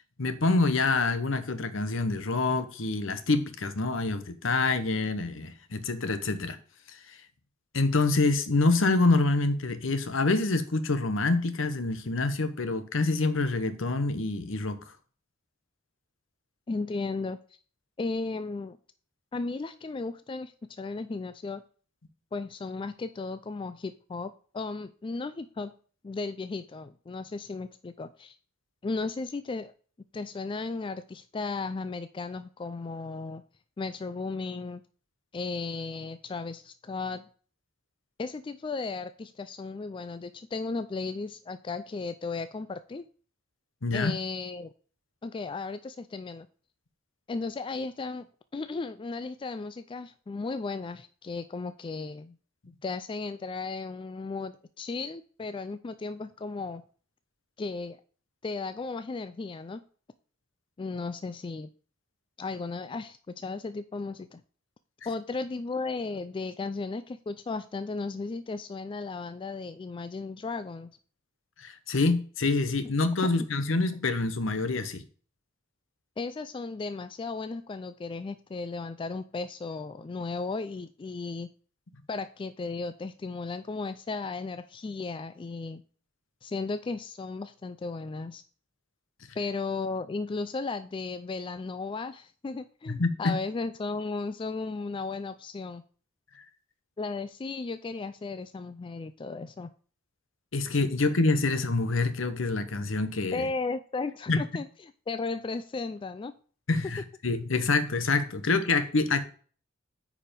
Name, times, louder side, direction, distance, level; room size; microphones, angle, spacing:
voice 1, 0.2-6.6 7.7-14.8 43.8-44.1 71.6-75.0 92.9-93.4 100.5-103.4 104.3-104.4 106.7-109.2, left 3 dB, 70° left, 1.0 m, -26 dB
voice 2, 16.7-17.6 18.0-18.8 19.3-21.6 22.3-25.7 26.0-28.4 28.8-29.7 30.1-33.4 33.8-34.8 35.3-37.3 38.2-43.1 43.9-44.7 45.2-46.5 47.3-48.3 48.5-52.4 52.8-56.8 57.6-58.0 58.4-59.8 60.8-61.7 62.4-64.4 65.1-70.9 76.2-81.5 82.1-85.8 86.4-88.4 89.4-95.8 97.0-99.7 103.3-106.3, left 3 dB, 25° left, 0.3 m, -35 dB
8.8 x 5.0 x 5.2 m
head